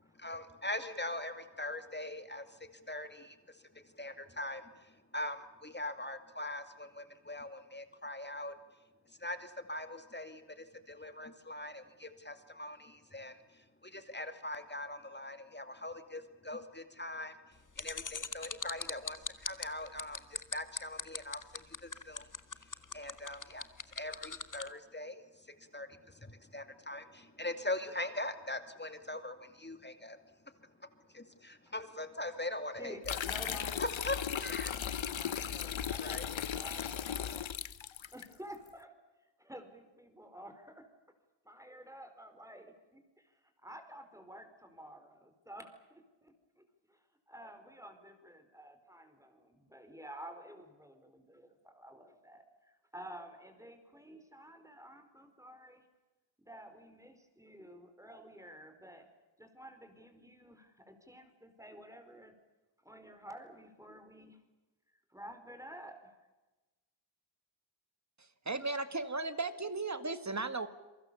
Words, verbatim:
Um, as you know, every Thursday at six thirty Pacific Standard Time, um, we have our class, When Women Wail, When Men Cry Out. It's not just a Bible study, but it's a deliverance line, and we give testimonies, and we just edify God on the line, and we have a Holy Ghost good time and everything. So anybody that wants to come out, um, just back channel me, and I'll send you the Zoom. And um, yeah, it's every Thursday, six thirty Pacific Standard Time. And until you hang up, that's when it's over, when you hang up. Because sometimes they don't want to hang up. Because these people are fired up. I'm like, I got to work tomorrow. So uh, we on different uh, time zones. But yeah, I, it was really, really good. So I love that. Um, and then Queen Shonda, I'm so sorry that we missed you earlier, but just wanted to give you a chance to say whatever is on your heart before we wrap it up. Hey man, I came running back in here. Listen, I know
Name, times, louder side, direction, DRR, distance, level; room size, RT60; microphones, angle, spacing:
voice 1, 0.1-8.5 9.1-33.2 33.8-34.7 35.5-35.6 36.0-36.4, left 1 dB, 20° left, 9 dB, 2.4 m, -42 dB
sound 1, 17.8-24.7, left 5 dB, 40° left, 1.3 m, -39 dB
voice 2, 32.8-34.6 34.9-37.6 38.1-38.9 39.4-40.9 41.4-55.9 56.4-59.1 59.4-62.3 62.8-64.4 65.1-66.1, equal, 5° right, 7 dB, 4.6 m, -51 dB
sound 2, 33.0-38.3, left 9 dB, 75° left, 0.9 m, -37 dB
voice 3, 68.2-70.7, right 3 dB, 35° right, 11 dB, 2.0 m, -36 dB
27.5 x 23.5 x 7.0 m, 1.1 s
wide cardioid pair, 85°, 46 cm